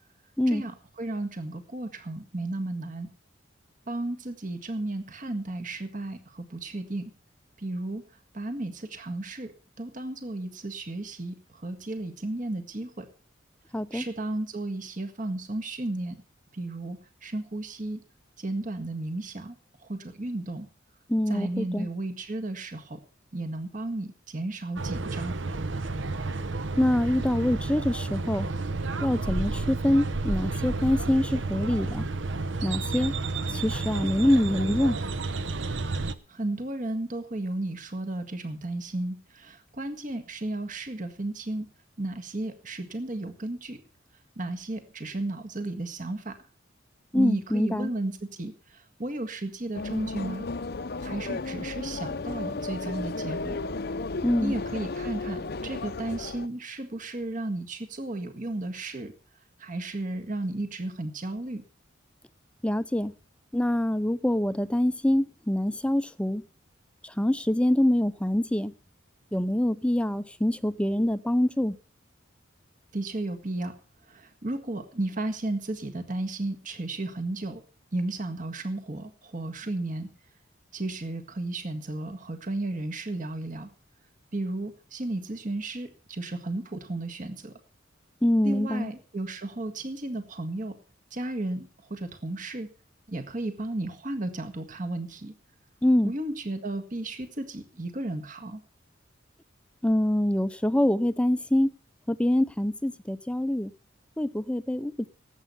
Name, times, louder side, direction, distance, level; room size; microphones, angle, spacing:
voice 1, 0.5-3.1 3.9-7.0 7.6-8.0 8.3-13.1 13.9-16.2 16.5-18.0 18.4-19.6 19.8-20.7 21.3-23.0 23.3-25.3 36.3-41.7 42.0-43.8 44.4-46.4 47.1-50.4 51.0-53.6 54.4-59.1 59.6-61.6 72.9-73.7 74.1-77.6 77.9-80.1 80.7-83.7 84.3-87.5 88.4-90.7 91.1-92.7 93.1-95.3 96.0-98.6, right 2 dB, 40° right, 1.7 m, -34 dB
voice 2, 13.7-14.1 21.1-21.9 26.8-28.5 29.0-32.1 32.6-33.1 33.5-35.0 47.1-47.9 54.2-54.5 62.6-63.1 63.5-66.4 67.0-68.7 69.3-71.8 88.2-88.9 95.8-96.1 99.8-101.7 102.1-103.7 104.2-105.1, left 1 dB, 5° left, 0.6 m, -25 dB
sound 1, 24.8-36.1, right 3 dB, 70° right, 0.9 m, -31 dB
Moscow metro train announcement, 49.7-56.5, left 3 dB, 50° left, 0.7 m, -34 dB
18.5 x 8.4 x 5.6 m
head